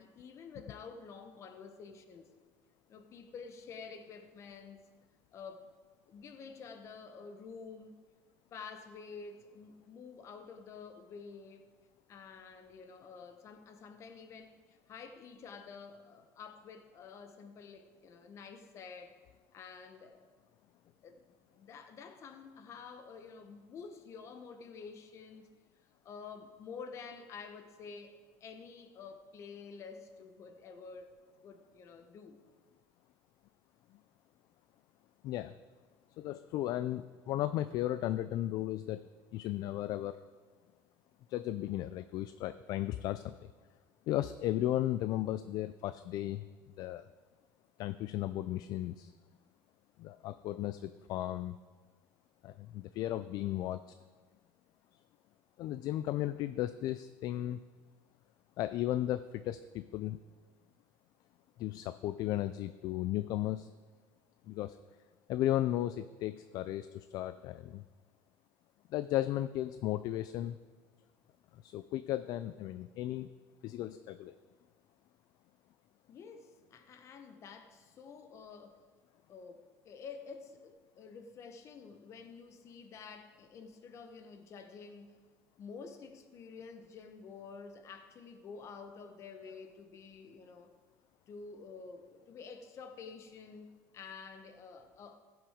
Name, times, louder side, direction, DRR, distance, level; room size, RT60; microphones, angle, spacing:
voice 1, 0.0-2.3 2.9-4.8 5.3-5.6 6.1-7.9 8.5-11.6 12.1-19.1 19.5-20.3 21.0-25.5 26.0-31.1 31.4-32.4 76.1-78.8 79.3-85.2 85.6-90.7 91.3-95.2, left 5 dB, 35° left, 7 dB, 1.1 m, -49 dB
voice 2, 35.2-35.6 36.2-39.0 39.3-40.2 41.3-43.3 44.1-46.4 46.8-47.0 47.8-49.1 50.0-51.6 52.4-53.8 55.6-57.6 58.6-60.2 61.6-63.7 64.5-64.8 65.3-67.8 68.9-70.6 71.5-73.3 73.6-74.3, left 13 dB, 50° left, 13 dB, 0.3 m, -35 dB
15.5 x 6.3 x 5.0 m, 1.5 s
cardioid pair, 155°, 8 cm